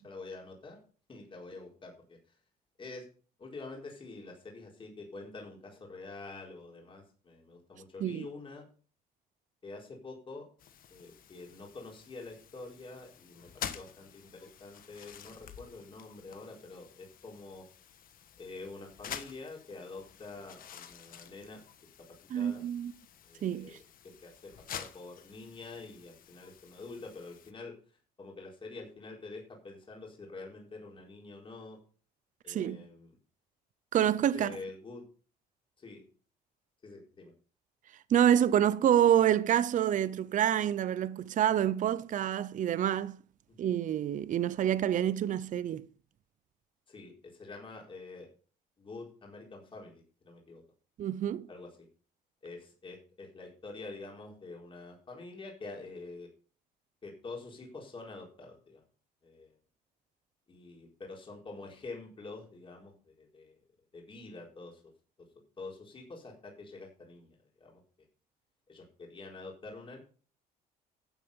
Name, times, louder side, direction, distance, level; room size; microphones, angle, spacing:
voice 1, 0.0-0.8 1.1-2.2 2.8-3.0 3.4-8.7 9.6-10.5 10.9-14.3 14.6-17.6 18.4-21.6 22.4-22.6 23.2-23.8 24.0-27.7 28.2-31.8 32.4-33.1 34.3-35.0 35.8-36.0 36.8-37.3 43.5-43.6 46.9-48.3 48.8-50.6 51.5-51.7 52.4-56.3 57.0-58.8 59.2-59.5 60.5-63.6 63.9-64.8 65.6-67.8 68.7-70.0, left 3 dB, 30° left, 4.2 m, -46 dB
sound 1, 10.6-27.5, left 9 dB, 55° left, 1.4 m, -49 dB
voice 2, 22.3-22.9 23.4-23.8 32.5-32.8 33.9-34.6 38.1-43.2 43.6-45.9 51.0-51.5, right 10 dB, 50° right, 0.7 m, -27 dB
12.0 x 7.3 x 5.5 m
cardioid pair, 110°, 17 cm